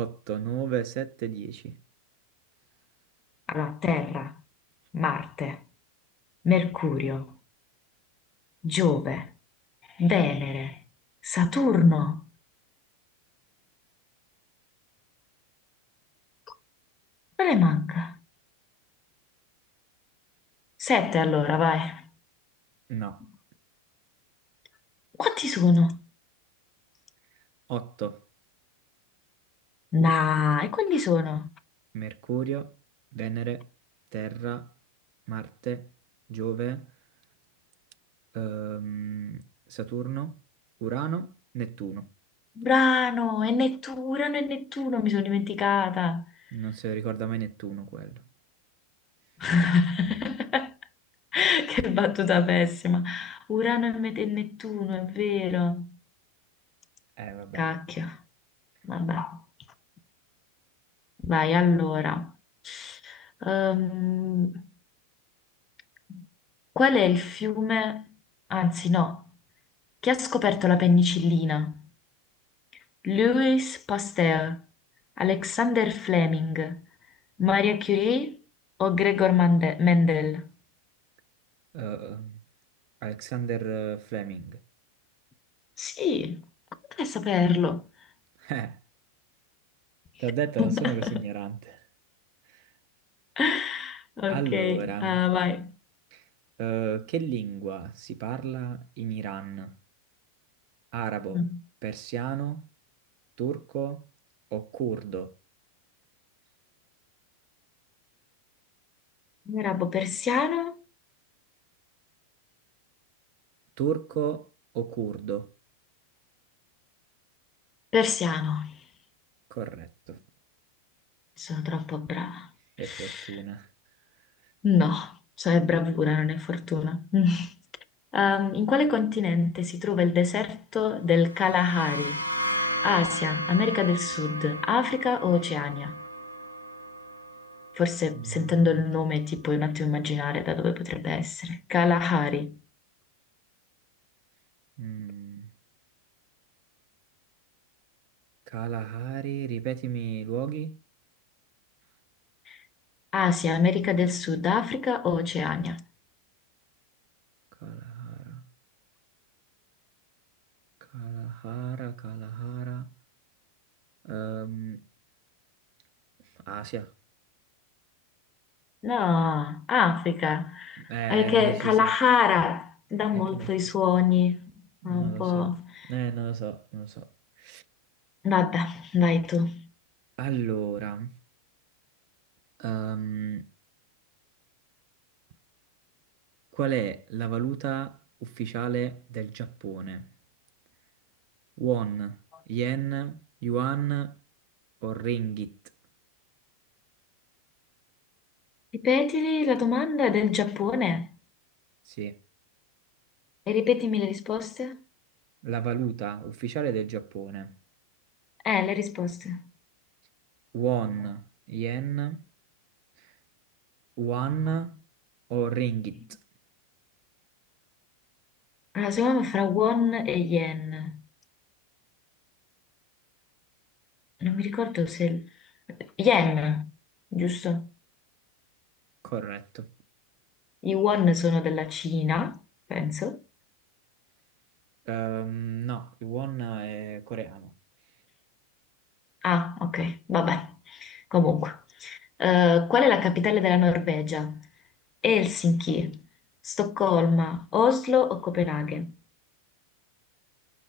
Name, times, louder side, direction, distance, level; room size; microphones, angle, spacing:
voice 1, 0.0-1.8 22.9-23.2 27.7-28.2 31.9-32.7 33.1-33.7 34.1-34.7 35.3-35.9 36.3-36.9 38.3-39.4 39.7-40.3 40.8-42.1 46.5-48.2 57.2-57.7 81.7-82.4 83.0-84.6 88.4-88.8 90.2-91.8 94.3-95.2 96.1-96.2 96.6-99.7 100.9-101.4 101.8-102.6 103.4-104.1 104.5-105.3 113.8-114.5 114.7-115.5 119.5-120.2 122.8-123.7 138.1-138.6 144.8-145.5 148.5-150.8 157.6-158.4 160.9-162.9 164.0-164.8 166.5-166.9 170.8-171.9 173.1-173.5 174.8-175.6 175.9-177.1 177.4-177.6 180.2-181.1 182.6-183.5 186.5-190.1 191.6-192.2 192.5-194.1 194.8-195.5 201.9-202.2 205.4-207.5 210.5-212.2 214.0-214.8 215.3-216.0 229.0-229.7 234.9-237.5, right 9 dB, 45° right, 0.4 m, -32 dB
voice 2, 3.5-4.3 4.9-5.6 6.4-7.3 8.6-9.3 10.0-10.8 11.2-12.2 17.4-18.2 20.8-22.0 25.2-26.0 29.9-31.5 42.6-46.3 49.4-50.7 51.3-56.0 57.5-58.2 58.8-59.4 61.3-62.3 62.6-64.7 66.1-66.3 66.8-68.1 68.5-69.2 70.0-71.7 73.0-74.6 75.2-76.8 77.4-78.4 78.8-80.5 85.8-86.4 87.0-87.8 90.6-91.3 93.4-95.8 101.3-101.6 109.5-110.8 117.9-118.7 121.4-122.5 122.8-123.3 124.6-127.6 128.1-132.2 132.8-136.0 137.8-142.6 152.5-152.6 153.1-155.8 168.8-170.8 171.1-174.5 174.8-175.9 178.2-179.6 198.8-201.1 203.5-204.8 208.4-209.5 218.7-221.0 224.2-225.3 226.0-226.7 227.1-227.7 230.6-232.4 232.7-233.2 239.2-244.4 245.0-246.0 246.4-248.9, left 6 dB, 25° left, 0.5 m, -25 dB
sound 1, 131.2-138.8, equal, 85° left, 0.3 m, -34 dB
5.6 x 2.0 x 4.6 m
figure-of-eight pair, 90°, 0 cm